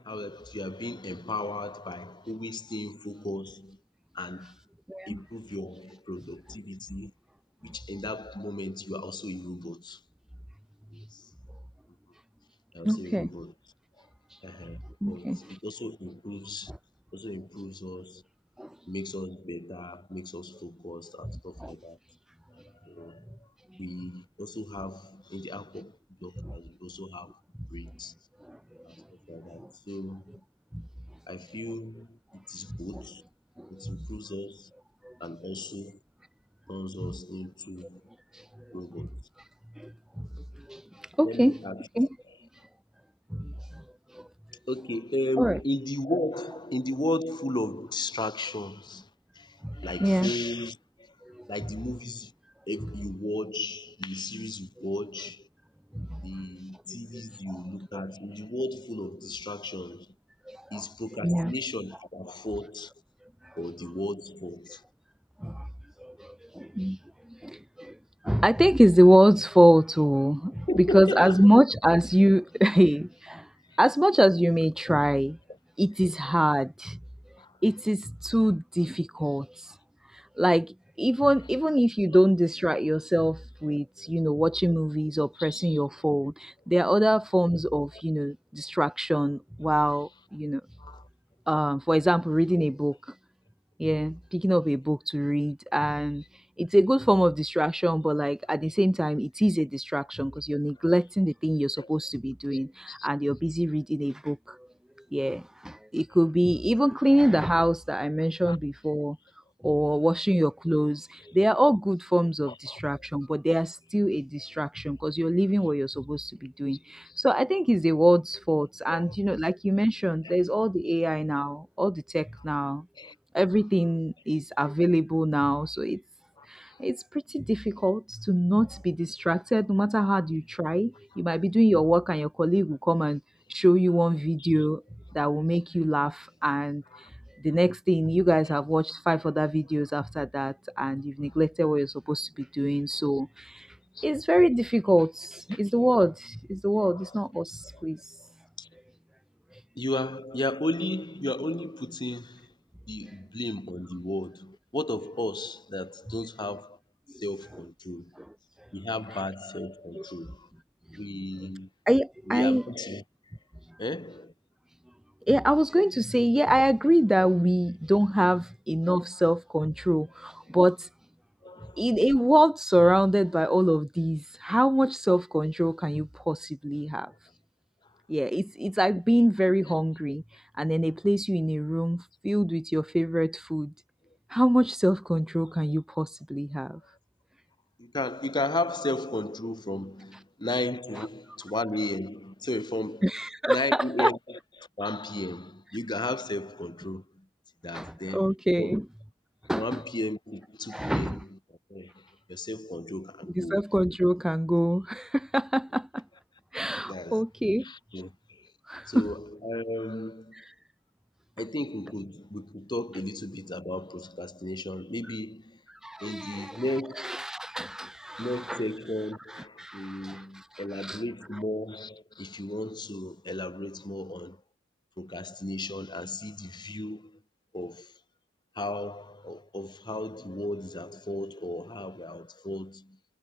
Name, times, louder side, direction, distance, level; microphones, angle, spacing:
voice 1, 0.0-3.8 4.1-4.6 5.1-7.1 7.6-10.0 10.9-11.3 12.7-13.5 14.0-14.1 14.4-14.8 15.1-16.7 17.1-18.2 18.9-22.0 22.8-23.3 23.8-27.4 27.7-28.1 28.9-29.0 29.3-30.4 31.3-33.2 33.7-34.7 35.2-36.0 36.7-38.0 38.7-39.1 41.2-42.4 44.7-49.1 49.3-51.1 51.5-52.3 52.7-55.5 56.2-60.1 60.7-62.9 63.6-64.8 70.5-71.5 73.7-73.8 77.4-77.6 82.1-82.2 84.0-84.2 85.4-85.8 87.9-88.0 90.8-91.1 101.8-101.9 102.9-103.1 108.5-108.6 111.2-111.3 112.5-112.8 117.0-117.2 118.9-119.2 120.2-120.4 123.0-123.1 126.4-126.8 131.1-131.2 134.4-134.5 136.9-137.1 138.4-138.5 143.9-144.1 145.5-145.9 146.8-147.2 147.7-147.8 148.6-148.7 149.7-152.5 152.9-156.8 157.1-158.1 158.7-160.5 160.9-161.7 162.3-163.0 163.8-164.3 169.1-169.2 171.4-171.9 179.1-179.2 179.7-179.8 185.6-185.8 186.8-187.0 187.8-193.2 193.5-197.3 197.6-198.8 199.6-203.6 206.9-207.3 207.6-208.5 208.9-210.3 211.4-215.6 216.0-217.3 218.2-224.4 225.0-227.2 227.5-227.9 228.5-233.0, left 1 dB, 20° left, 1.5 m, -35 dB
voice 2, 4.9-5.2 12.8-13.3 14.3-14.4 15.0-15.6 18.6-18.7 21.6-21.7 26.4-26.5 28.5-28.6 28.9-29.0 29.6-29.7 30.7-30.8 32.7-32.8 33.6-34.1 35.0-35.1 37.0-37.1 38.3-38.5 39.8-39.9 40.2-40.3 40.7-41.6 42.0-42.1 43.3-43.8 44.1-44.3 45.4-45.6 49.6-49.7 50.0-50.3 51.3-51.5 56.0-56.2 60.5-60.8 61.2-61.5 63.4-63.6 65.4-65.7 66.0-67.0 67.4-68.0 68.2-73.5 73.8-75.4 75.8-77.0 77.6-79.8 80.1-90.6 91.5-93.1 93.8-104.6 105.1-109.2 109.6-122.8 123.3-126.0 126.4-133.2 133.5-134.8 135.1-143.8 144.0-148.2 149.5-149.6 161.9-162.6 165.3-170.9 171.8-177.1 178.1-183.7 184.3-186.8 193.0-193.6 194.0-194.1 197.7-198.8 199.5-199.6 200.7-201.2 203.4-206.0 206.5-207.7 208.7-209.1 210.3-210.4 215.8-216.6 217.0-218.6 219.3-221.0, equal, ahead, 0.3 m, -25 dB
head